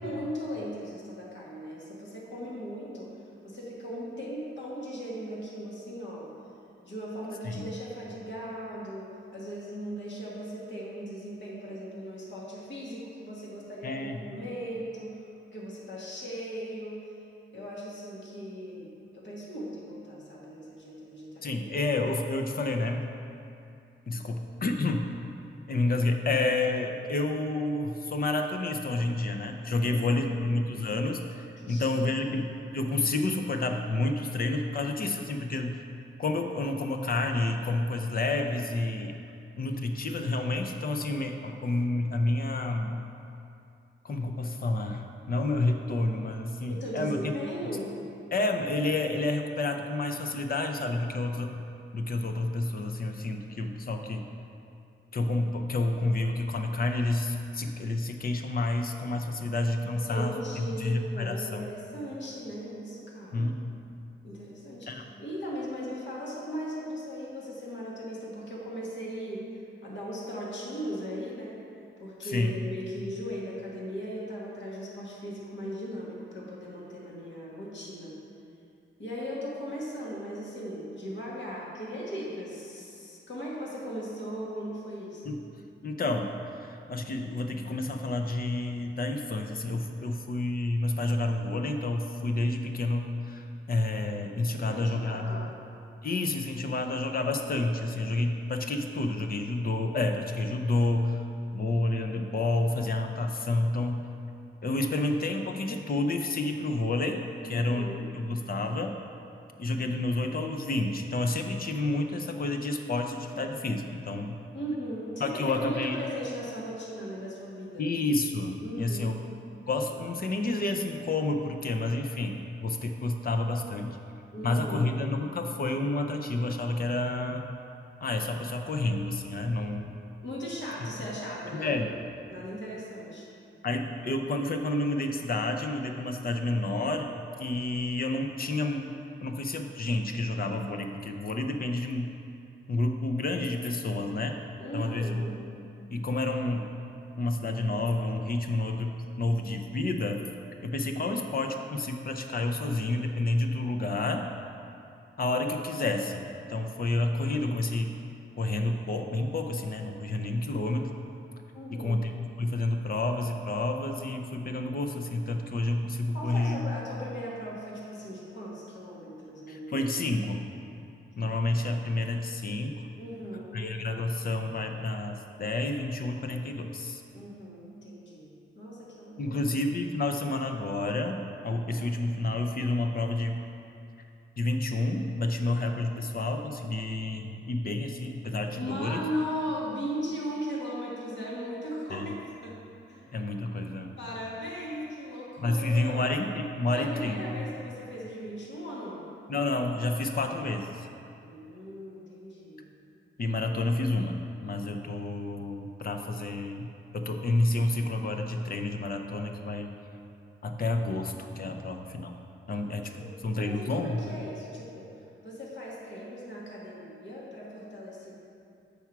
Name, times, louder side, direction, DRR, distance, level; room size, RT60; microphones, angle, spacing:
voice 1, 0.0-6.3 6.8-17.2 17.5-21.6 29.8-30.4 31.6-32.3 46.7-47.9 59.8-63.5 64.2-71.5 72.0-78.2 79.0-85.3 94.5-95.6 107.4-108.1 114.5-117.8 118.6-119.1 124.3-125.0 130.2-131.8 132.3-133.3 144.6-145.4 161.5-162.0 166.1-169.9 171.2-171.3 173.0-173.7 177.1-178.3 178.5-179.4 188.5-192.6 192.9-193.1 194.0-196.1 196.7-199.1 201.2-202.7 212.5-214.9 215.2-218.1, equal, 65° left, -5 dB, 1.5 m, -38 dB
voice 2, 13.8-14.2 21.4-23.1 24.1-25.1 25.7-35.8 36.2-39.1 39.6-43.0 44.0-47.3 48.3-51.6 51.9-54.2 55.1-61.6 63.3-63.7 64.9-65.0 72.2-72.6 85.2-85.4 85.8-86.3 86.6-95.5 96.0-101.2 101.5-104.1 104.6-109.0 109.6-114.4 115.2-116.0 117.8-119.1 119.7-124.0 124.4-127.5 128.0-129.9 131.5-131.9 133.6-137.1 137.4-138.9 139.2-142.1 142.7-144.4 144.7-145.3 145.9-146.6 147.2-150.2 150.6-154.3 155.2-157.9 158.4-160.9 161.7-166.6 169.5-170.4 171.2-172.9 173.5-177.0 179.2-183.4 184.4-189.0 191.9-192.1 193.1-193.9 195.4-197.2 199.3-200.9 203.2-209.7 210.4-212.2 212.5-214.1, left 2 dB, 45° left, 5 dB, 0.6 m, -29 dB
6.9 x 4.6 x 6.0 m, 2.5 s
wide cardioid pair, 125°, 21 cm